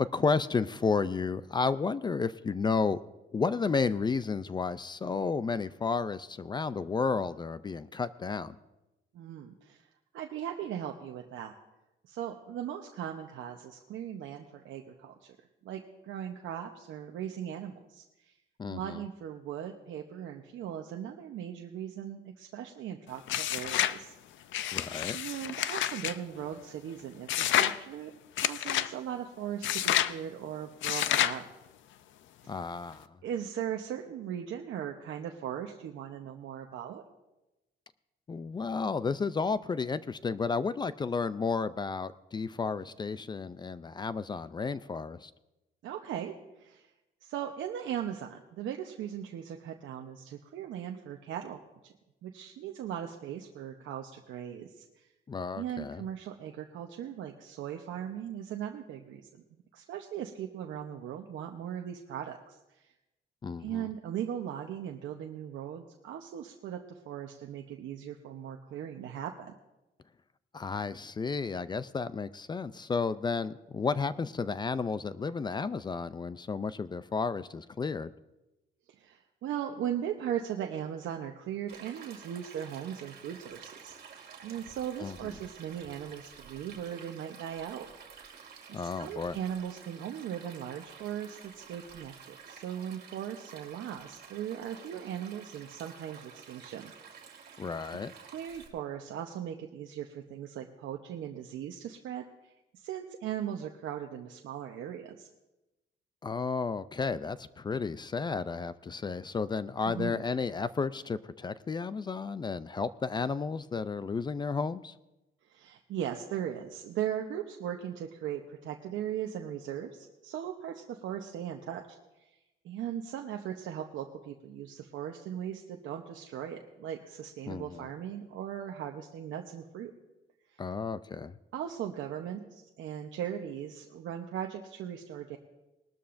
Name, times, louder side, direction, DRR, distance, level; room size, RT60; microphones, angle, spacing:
voice 1, 0.0-3.0 3.3-8.6 18.6-19.0 24.7-25.2 32.5-33.1 38.3-45.3 55.3-56.0 63.4-63.9 70.5-78.1 85.0-85.3 88.7-89.4 97.6-98.1 106.2-114.9 127.5-127.9 130.6-131.4, left 4 dB, 25° left, 15 dB, 0.3 m, -32 dB
voice 2, 9.1-9.9 10.1-11.5 12.0-15.4 15.6-18.4 18.7-24.1 25.1-31.4 32.4-32.5 33.2-37.0 45.8-46.9 47.2-51.9 52.2-55.1 55.5-59.3 59.7-62.9 63.6-69.5 79.0-84.0 84.4-87.9 88.2-88.4 89.0-96.9 97.5-97.7 98.3-105.3 109.9-110.2 115.5-122.0 122.2-122.4 122.6-129.9 130.5-130.6 131.5-135.4, right 9 dB, 85° right, 2 dB, 0.8 m, -38 dB
sound 1, 23.3-24.0 24.5-26.2 27.3-27.8 28.4-28.9 29.6-30.1 30.8-31.4, left 12 dB, 75° left, 0.5 m, -29 dB
Stream, 81.7-98.7, right 6 dB, 55° right, 2.1 m, -51 dB
20.0 x 12.5 x 2.6 m, 1.0 s
cardioid pair, 135°, 20 cm